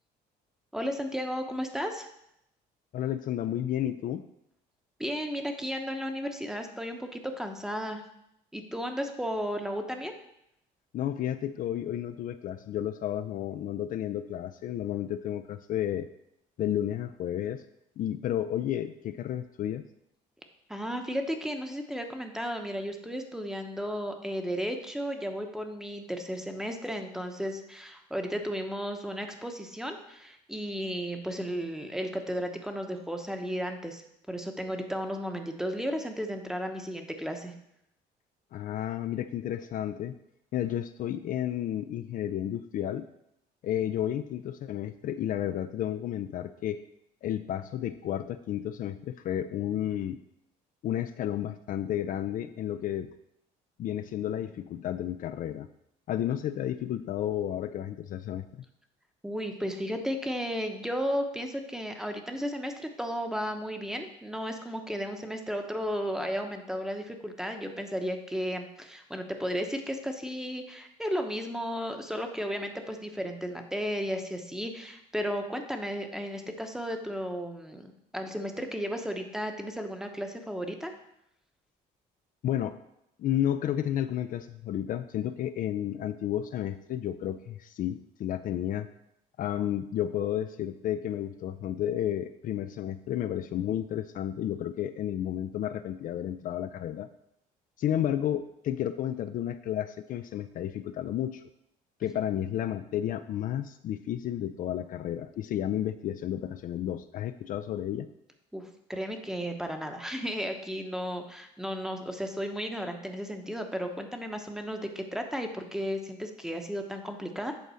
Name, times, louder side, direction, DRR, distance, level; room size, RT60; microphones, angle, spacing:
voice 1, 0.7-2.1 5.0-8.0 8.5-10.1 20.7-34.0 34.3-37.5 59.2-80.9 108.5-117.5, equal, 5° right, 5 dB, 0.9 m, -34 dB
voice 2, 2.9-4.2 10.9-16.1 16.6-17.6 18.0-19.8 38.5-40.1 40.5-43.1 43.6-46.8 47.2-50.2 50.8-53.1 53.8-55.7 56.1-58.6 82.4-82.8 83.2-88.9 89.4-97.1 97.8-101.4 102.0-108.1, left 11 dB, 55° left, 10 dB, 0.4 m, -32 dB
8.1 x 3.8 x 6.3 m, 0.79 s
cardioid pair, 110°, 17 cm